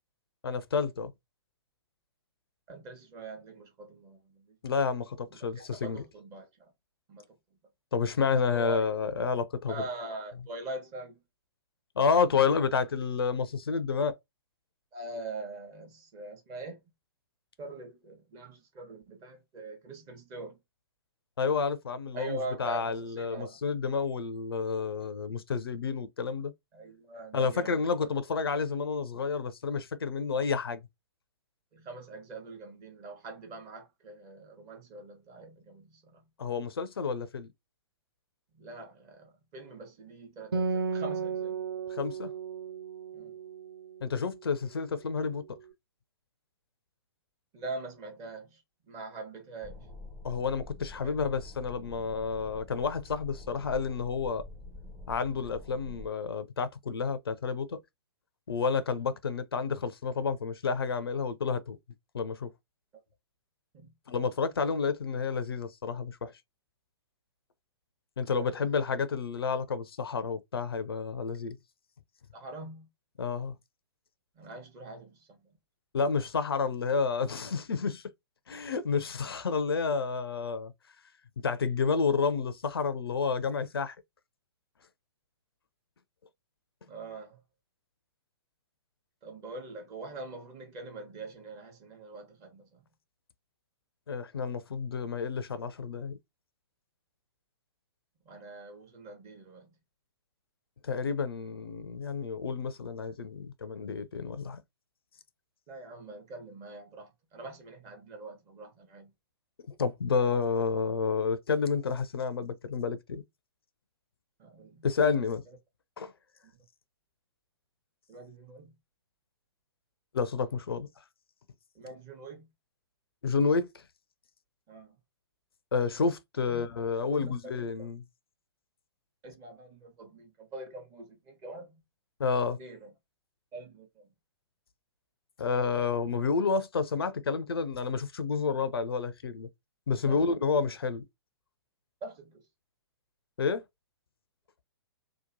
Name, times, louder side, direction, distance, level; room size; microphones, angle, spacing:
voice 1, 0.4-1.1 4.6-6.0 7.9-9.8 12.0-14.2 21.4-26.5 27.3-30.8 36.4-37.5 41.9-42.3 44.0-45.4 50.2-54.4 55.1-57.8 58.5-61.8 62.1-62.5 64.1-66.3 68.2-71.6 73.2-73.5 75.9-78.0 78.5-80.7 81.4-84.0 94.1-96.2 100.8-104.6 109.7-113.2 114.8-115.4 116.0-116.1 120.1-120.9 123.2-123.7 125.7-128.0 132.2-132.6 135.4-139.5 139.9-141.0 143.4-143.6, left 5 dB, 65° left, 0.4 m, -30 dB
voice 2, 2.7-4.5 5.6-6.5 7.1-7.3 8.5-8.8 9.7-11.2 14.9-16.8 17.6-20.6 22.1-23.6 26.7-28.1 31.7-36.2 38.5-41.6 43.1-43.3 47.5-48.6 48.9-49.8 51.0-51.1 63.7-63.9 68.3-68.5 72.3-72.9 74.4-75.4 86.9-87.4 89.2-92.8 98.3-99.7 105.7-109.1 114.4-114.8 118.1-118.7 121.7-122.5 124.7-124.9 126.5-126.7 127.1-127.9 129.2-131.8 132.6-132.9 133.5-134.1 135.6-135.8 140.1-140.3 142.0-142.4, right 2 dB, 25° right, 1.0 m, -43 dB
Acoustic guitar, 40.5-44.2, right 5 dB, 65° right, 0.7 m, -34 dB
sound 1, 49.6-56.1, left 2 dB, 5° right, 0.6 m, -46 dB
2.9 x 2.1 x 2.5 m
figure-of-eight pair, 120°, 13 cm